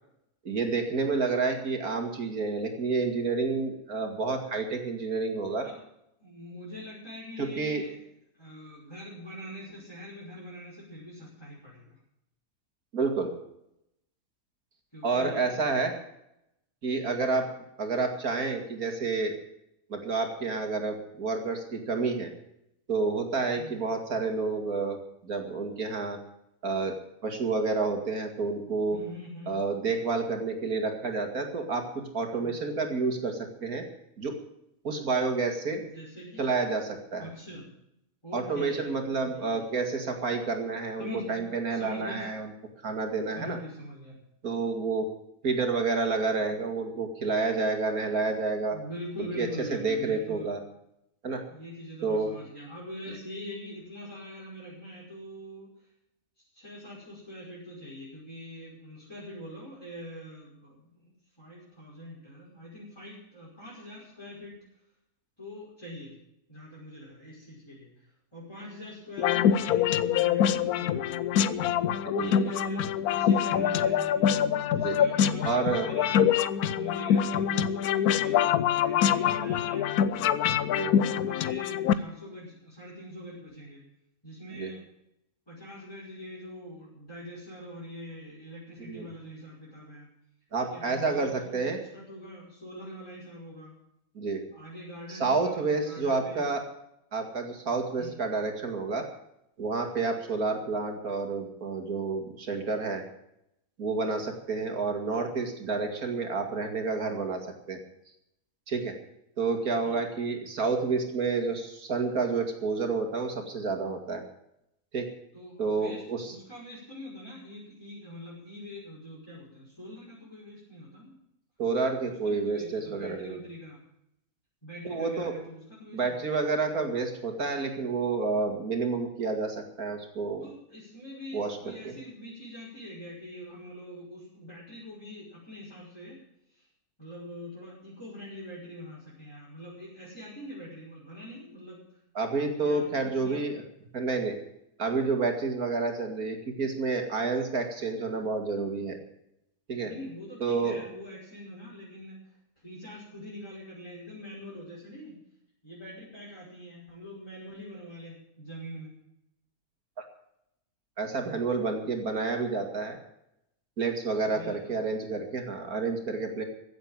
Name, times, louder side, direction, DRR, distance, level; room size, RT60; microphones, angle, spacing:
voice 1, 0.4-5.7 7.4-7.8 12.9-13.3 15.0-15.9 16.8-17.5 17.8-19.3 19.9-22.3 22.9-25.0 25.2-26.2 26.6-27.0 27.2-29.0 29.5-33.8 34.2-34.3 34.8-35.8 36.4-37.2 38.3-42.5 42.8-43.6 44.4-45.1 45.4-48.8 49.2-50.6 51.2-51.4 52.0-52.3 53.1-53.2 72.0-72.3 74.8-75.0 75.4-75.9 80.7-80.9 84.5-84.7 88.8-89.1 90.5-91.8 94.1-94.4 95.1-96.6 97.1-99.1 99.6-103.1 103.8-107.8 108.7-109.0 109.4-114.2 114.9-115.1 115.6-116.3 121.6-123.4 124.8-125.3 125.9-130.5 131.3-131.6 131.8-131.9 142.1-143.6 143.9-144.4 144.8-149.0 149.7-149.9 150.4-150.8 161.0-163.0 163.8-166.4, right 4 dB, 75° right, 4 dB, 2.8 m, -29 dB
voice 2, 6.2-8.0 8.4-12.0 14.9-15.5 17.0-17.2 23.6-23.9 28.9-29.6 32.4-32.6 35.8-36.5 37.2-37.7 38.2-39.6 41.0-41.4 41.7-42.3 43.3-44.2 48.7-50.5 51.5-55.7 56.5-61.1 61.4-64.5 65.4-66.2 66.5-71.3 72.2-80.0 80.8-83.8 84.2-84.8 85.5-90.1 90.6-93.7 94.5-96.5 98.0-98.2 109.8-110.1 115.3-121.2 122.0-123.8 124.6-126.0 130.4-136.2 136.5-136.7 137.0-141.9 142.6-143.4 149.8-152.4 152.6-155.2 155.6-158.9 164.2-164.8, left 1 dB, 15° left, -8 dB, 5.6 m, -43 dB
sound 1, 69.2-81.9, left 9 dB, 80° left, 1.2 m, -25 dB
15.5 x 7.9 x 8.9 m, 0.79 s
omnidirectional pair, 1.6 m